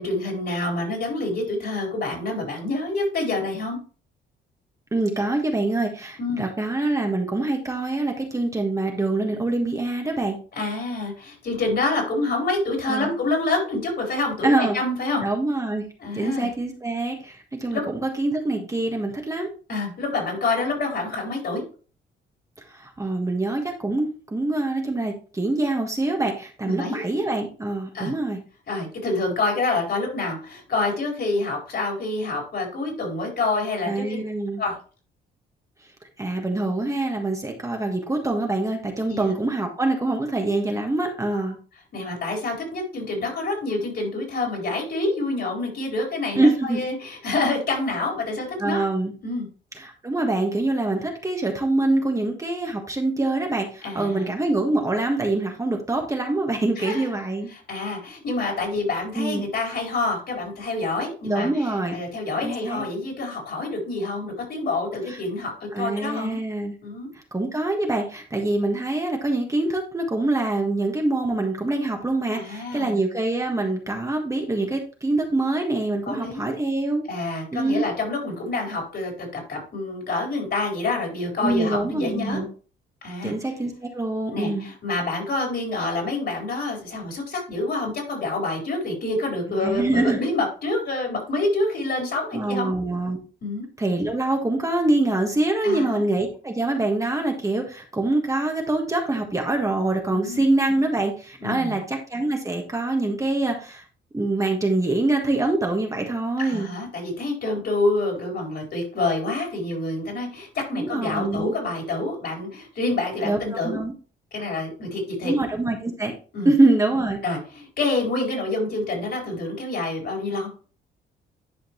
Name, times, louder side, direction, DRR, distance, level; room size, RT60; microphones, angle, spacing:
voice 1, 0.0-3.8 6.2-6.4 10.5-15.2 16.0-16.5 17.7-17.8 19.7-21.6 26.6-27.1 27.9-28.1 28.7-34.2 34.6-34.8 39.1-39.3 41.3-41.4 41.9-48.8 49.2-49.5 53.8-54.3 56.8-57.1 57.5-66.4 66.8-67.1 72.3-73.0 76.1-76.5 77.1-82.4 83.0-83.3 84.3-92.7 93.4-93.6 95.6-96.0 100.1-100.4 101.4-101.8 106.4-113.8 114.3-115.3 116.3-116.5 117.2-120.5, left 2 dB, 55° left, 1 dB, 4.3 m, -27 dB
voice 2, 4.9-10.4 12.9-13.1 14.4-14.8 15.2-15.8 16.1-19.5 22.7-28.4 33.9-34.6 36.2-41.6 46.3-46.8 48.6-49.1 49.8-57.5 59.2-59.5 61.2-61.9 62.4-62.8 65.1-65.2 65.7-66.7 67.3-77.0 77.5-77.9 81.4-82.5 83.2-84.7 89.6-90.2 92.3-93.2 93.8-103.8 104.1-106.7 110.7-111.5 113.2-113.4 113.6-113.9 115.2-116.1 116.4-117.2, right 2 dB, 15° right, 2 dB, 1.5 m, -24 dB
11.0 x 5.1 x 3.1 m, 0.38 s
cardioid pair, 90°, 20 cm